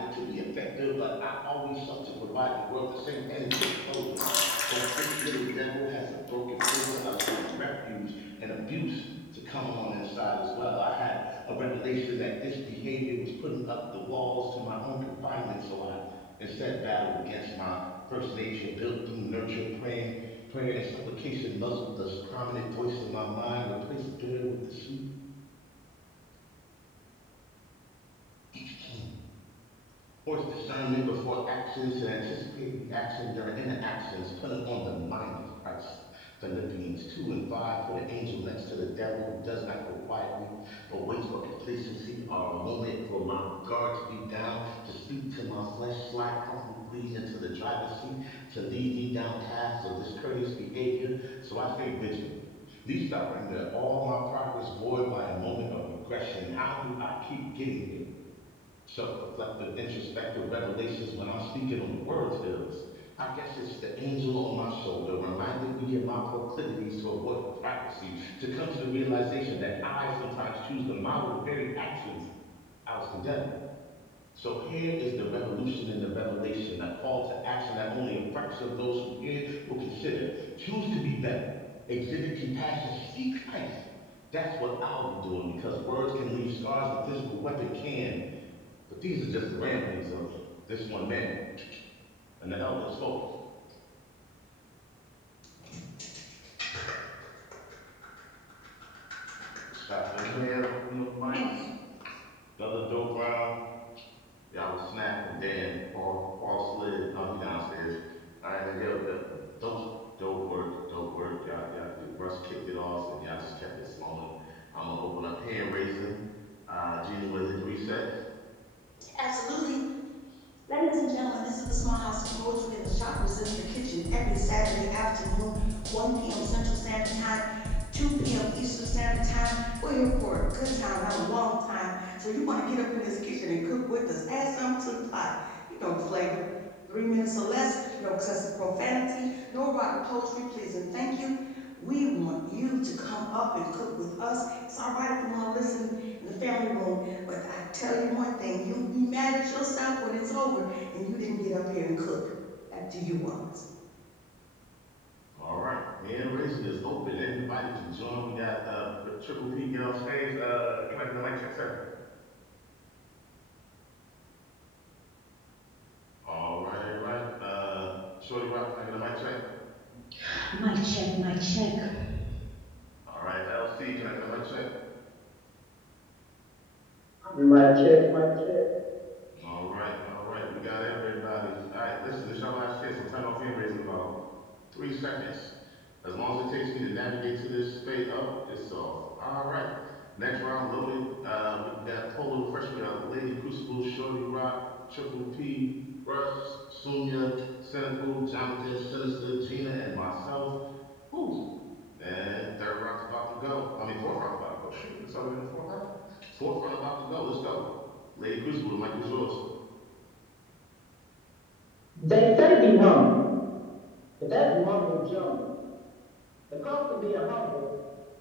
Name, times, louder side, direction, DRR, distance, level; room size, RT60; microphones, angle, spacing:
voice 1, 0.0-9.0 9.4-17.8 18.1-25.0 28.5-29.1 30.3-52.3 52.7-58.1 58.9-72.3 72.9-73.5 74.4-81.5 81.9-83.8 84.3-88.5 89.0-90.4 90.7-91.3 91.7-91.8 92.4-93.3 99.7-101.4 102.6-103.5 104.5-108.0 108.4-109.8 110.2-116.2 116.7-118.2 155.3-161.7 166.2-167.9 168.2-169.4 173.1-174.6 179.3-184.1 184.7-185.8 186.0-194.5 194.9-195.8 196.1-200.5 201.1-201.4 202.0-207.6 208.1-209.4, equal, 55° left, -5 dB, 1.1 m, -34 dB
sound 1, 2.0-2.5 2.8-3.7 3.9-5.5 6.3-6.4 6.6-7.5, left 4 dB, 85° left, 0.6 m, -30 dB
voice 2, 95.6-97.3 98.6-99.6 101.3-101.5 119.0-119.8 120.7-136.4 136.9-152.2 152.7-153.4, left 1 dB, 30° left, -5 dB, 1.2 m, -31 dB
sound 2, 121.7-131.2, equal, 70° right, 0.8 m, -30 dB
voice 3, 170.0-172.5, right 1 dB, 25° right, -3 dB, 0.6 m, -30 dB
voice 4, 177.2-178.6 211.9-213.2 214.2-215.5 216.5-217.7, left 1 dB, ahead, -7 dB, 1.1 m, -21 dB
5.5 x 3.9 x 2.3 m, 1.5 s
head